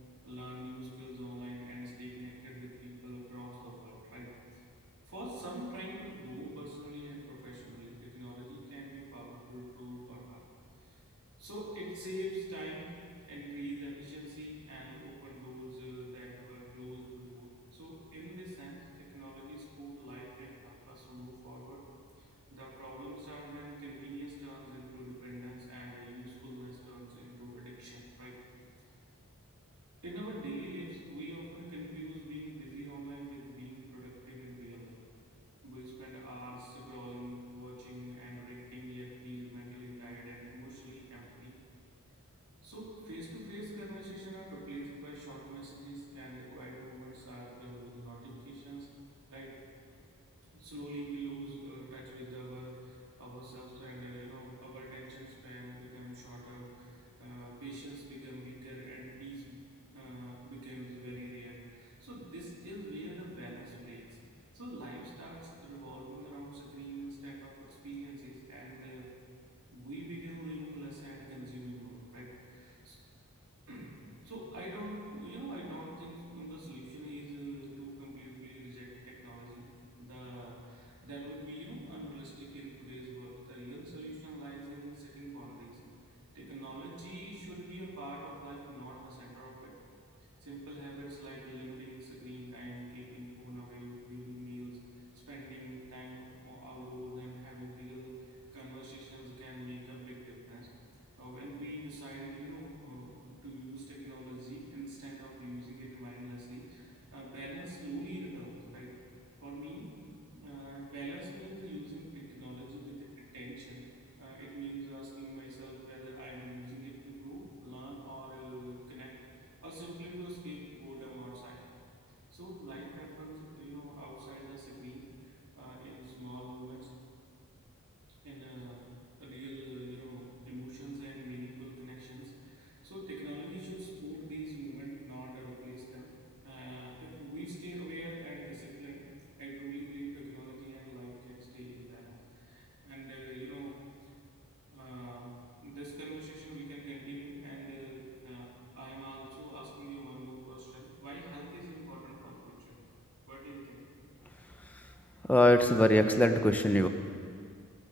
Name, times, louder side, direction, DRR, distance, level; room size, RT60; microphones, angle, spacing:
voice 1, 0.2-4.6 5.1-10.4 10.8-11.0 11.4-12.9 13.3-21.8 22.2-28.4 30.0-35.0 35.6-41.5 42.6-48.9 49.3-49.6 50.5-59.6 59.9-64.2 64.5-69.1 69.7-73.0 73.7-73.9 74.2-79.7 80.0-85.8 86.1-89.7 90.4-100.7 101.2-109.9 110.3-113.9 114.2-121.7 122.3-126.9 128.2-128.8 129.2-136.2 136.4-139.1 139.4-144.1 144.7-145.3 145.6-148.5 148.7-152.8 153.3-153.8, right 1 dB, 90° right, -5 dB, 3.5 m, -46 dB
voice 2, 155.3-156.9, left 1 dB, 5° left, 7 dB, 0.6 m, -23 dB
18.5 x 7.5 x 5.5 m, 2.2 s
head